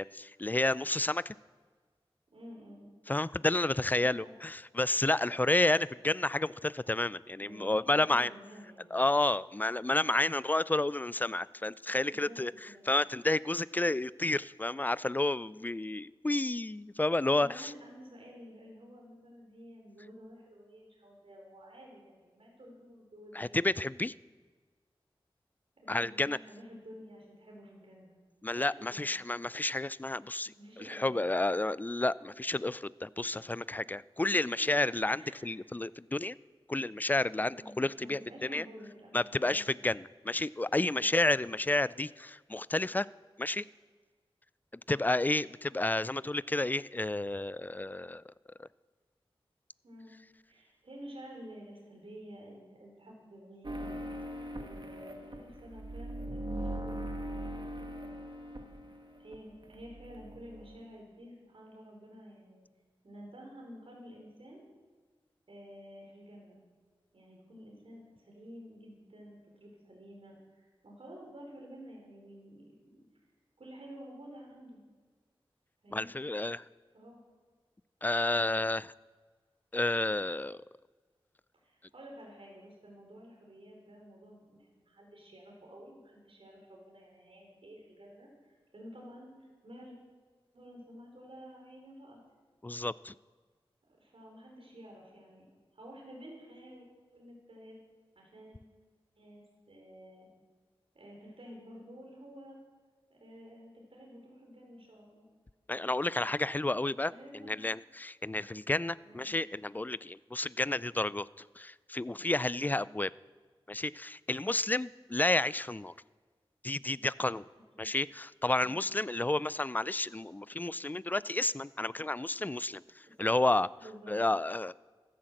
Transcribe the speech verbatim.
اللي هي نص سمكه، فاهم؟ ده اللي انا بتخيله. بس لا، الحوريه يعني في الجنه حاجه مختلفه تماما، يعني م- ما لا معين. اه اه، ما لا ما لا معين ان رأت ولا اذن سمعت. فانت تخيلي كده ت- فاهمه؟ تنتهي جوزك كده يطير، فاهمه؟ عارفه اللي هو بي... وي، فاهمه اللي هو. طب عندي عندي سؤال، اللي هو مثلا هي متجوزة واحد وهي مش عاوزاه وعادي يعني ماتوا الاتنين واتجوزوه، هتبقي تحبيه على ليه الجنه؟ هتخليها الدنيا عشان تحبه في الجنة؟ ما لا، ما فيش ما ما فيش حاجه اسمها، بصي مفيش الحب، افرض. لا لا، ما فيش الافرط ده. بص افهمك حاجه، كل المشاعر اللي عندك في ال- في ال- في الدنيا، كل المشاعر اللي عندك مم. خلقت بيها في الدنيا هتلاقيها هنا ما بقى. بتبقاش في الجنه، ماشي؟ اي مشاعر، المشاعر دي مختلفه، ماشي؟ بتبقى ايه؟ بتبقى زي ما تقول كده ايه، آه... مم. هي المشاعر ال- السلبية ال- الحقد، الغيرة، ال- النفسنا، فاهم؟ النفور، هي هي فعلا كل المشاعر دي سبحان الله ربنا يعني نزعها من قلب الإنسان آه، في الجنة. يعني بيكون الإنسان سليم جدا، فطرته سليمة، ما خلاص بقى في الجنة يعني بي... كل حاجة موجودة عنده، مع فاهمني؟ الفكره، آه... اه. آه... آه... هقولك على حاجة، بص، الموضوع الحريات ده موضوع محدش يعرفه قوي، محدش يعرف ربنا يعني هيعمل ايه في الجنة، لأن طبعا ما لا نور سمعت ولا عين رأت، بالظبط. فمحدش يعرف يعني. هو احنا بنحاول نجتهد عشان الناس آه، آه، تجتهد برضو، اللي هو آه، تجتهد وتروح الجنة إن شاء الله. انا اقول لك على حاجه حلوه قوي بقى، ان آه، ال- ان في الجنه، ماشي؟ ان بقول لك ايه، بص الجنه دي درجات، في وفيها ليها ابواب، ماشي؟ المسلم لا يعيش في النار، دي دي دي قانون، ماشي؟ طبعا المسلم اللي هو مثلا، معلش، الم... في مسلمين دلوقتي اسما، انا بتكلم عن مسلم مسلم اللي هو بالظبط.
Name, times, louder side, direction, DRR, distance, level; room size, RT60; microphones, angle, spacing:
voice 1, 0.0-1.3 3.1-8.3 8.9-17.7 23.4-24.1 25.9-26.4 28.4-30.5 30.8-36.4 36.7-38.7 39.1-43.1 43.4-43.6 44.9-48.2 48.6-48.7 75.9-76.6 78.0-78.9 79.7-80.6 92.6-93.1 105.7-111.3 111.6-113.1 113.7-115.9 116.6-117.5 117.8-122.8 123.2-123.7 124.1-124.7, left 2 dB, 20° left, 20 dB, 0.3 m, -31 dB
voice 2, 2.3-2.9 3.9-4.3 7.3-9.0 11.9-12.4 12.6-12.8 17.4-23.6 25.8-28.2 28.5-29.2 30.5-31.2 34.6-34.7 35.2-35.6 37.5-39.7 41.0-41.1 49.8-50.1 50.5-54.1 54.5-57.7 59.2-62.7 63.0-64.6 65.5-66.6 67.1-73.0 73.6-74.8 75.8-76.2 76.9-77.2 81.5-89.9 90.5-92.2 94.0-95.5 95.7-96.8 97.1-97.8 98.1-98.6 99.1-100.3 100.9-102.6 103.1-105.3 107.1-107.6 109.0-109.3 112.7-113.0 117.7-117.9 123.0-123.4 123.8-124.1, equal, 70° right, -1 dB, 5.0 m, -51 dB
sound 1, 53.6-59.4 59.6-60.8, right 1 dB, 50° right, 1.6 m, -41 dB
14.5 x 11.5 x 7.8 m, 1.5 s
wide cardioid pair, 65°, 10 cm